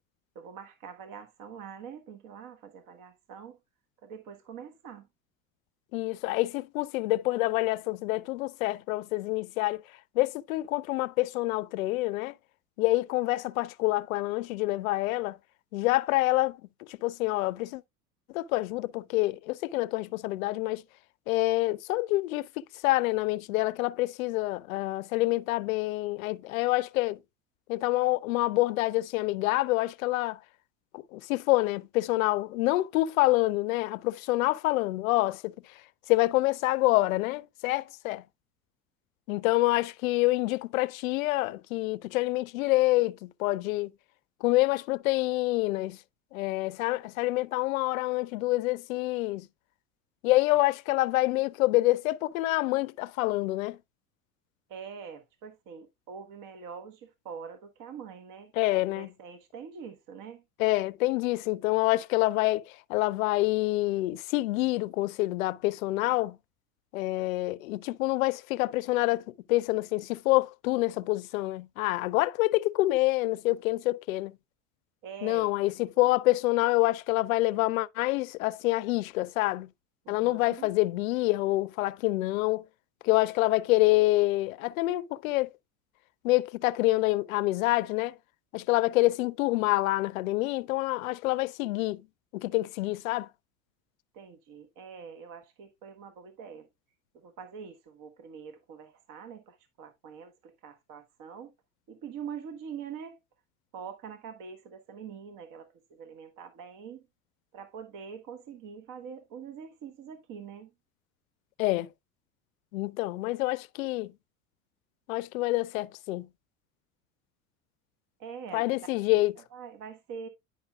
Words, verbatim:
Eu vou marcar avaliação lá, né, tem que ir lá fazer avaliação, para depois começar. Isso, aí se possível, depois da avaliação, se der tudo certo para vocês iniciarem, vê se tu encontra uma personal trainer, né? E aí conversa particular com ela antes de levar ela, já para ela, tipo assim, ó, eu preciso da tua ajuda, porque eu sei que não é tua responsabilidade, mas é, só de, de fixar, né, na mente dela que ela precisa uh, se alimentar bem. Aí, aí eu acho que é tentar uma, uma abordagem assim amigável, eu acho que ela, se for, né, personal, não tu falando, né, a profissional falando, ó, você você vai começar agora, né, certo? Certo. Então, eu acho que eu indico pra tia que tu te alimente direito, tu pode comer mais proteínas, é, se, se alimentar uma hora antes do exercício. E aí eu acho que ela vai meio que obedecer, porque não é a mãe que tá falando, né? É, tipo assim, ouve melhor os de fora do que a mãe, né? É, né? Adolescente tem disso, né? É, tem disso. Então, eu acho que ela vai, ela vai seguir o conselho da personal, é, e, tipo, não vai ficar pressionada pensando assim, se for tu nessa posição, né? Ah, agora tu vai ter que comer, não sei o que, não sei o que, né? É. Não, aí se for a personal, eu acho que ela vai levar mais, assim, a risca, sabe? Ela não vai fazer birra ou falar que não, porque eu acho que ela vai querer, até mesmo porque meio que tá criando a amizade, né? Acho que ela vai querer se enturmar lá na academia, então ela, acho que ela vai seguir o que tem que seguir, sabe? Entendi. É, eu acho que foi uma boa ideia. Eu vou fazer isso, eu vou primeiro conversar, né, em particular com ela, explicar a situação e pedir uma ajudinha, né? Foca na cabeça dessa menina, que ela precisa alimentar bem para poder conseguir fazer os exercícios aqui, né? É. Então, mas eu acho que eu acho que vai dar certo, sim. É, Vai desse jeito. vai, vai ser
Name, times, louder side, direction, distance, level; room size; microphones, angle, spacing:
voice 1, 0.3-3.6 4.0-5.1 54.7-58.5 58.9-60.4 75.0-75.5 80.0-80.7 94.1-96.7 97.1-101.5 101.9-103.2 103.7-107.0 107.5-110.7 118.2-118.8 119.5-120.3, right 7 dB, 50° right, 1.4 m, -44 dB
voice 2, 5.9-9.8 10.1-12.3 12.8-15.4 15.7-16.6 16.9-17.8 18.3-20.8 21.3-27.2 27.7-30.4 30.9-35.5 36.1-38.2 39.3-43.9 44.4-46.0 46.3-49.5 50.2-53.8 58.5-59.1 60.6-66.4 66.9-74.3 75.2-79.7 80.1-82.7 83.0-85.5 86.2-88.2 88.5-92.0 92.3-93.3 111.6-111.9 112.7-114.1 115.1-116.3 118.5-119.3, left 19 dB, 75° left, 0.5 m, -27 dB
10.0 x 5.4 x 2.3 m
hypercardioid pair, 80°, 41 cm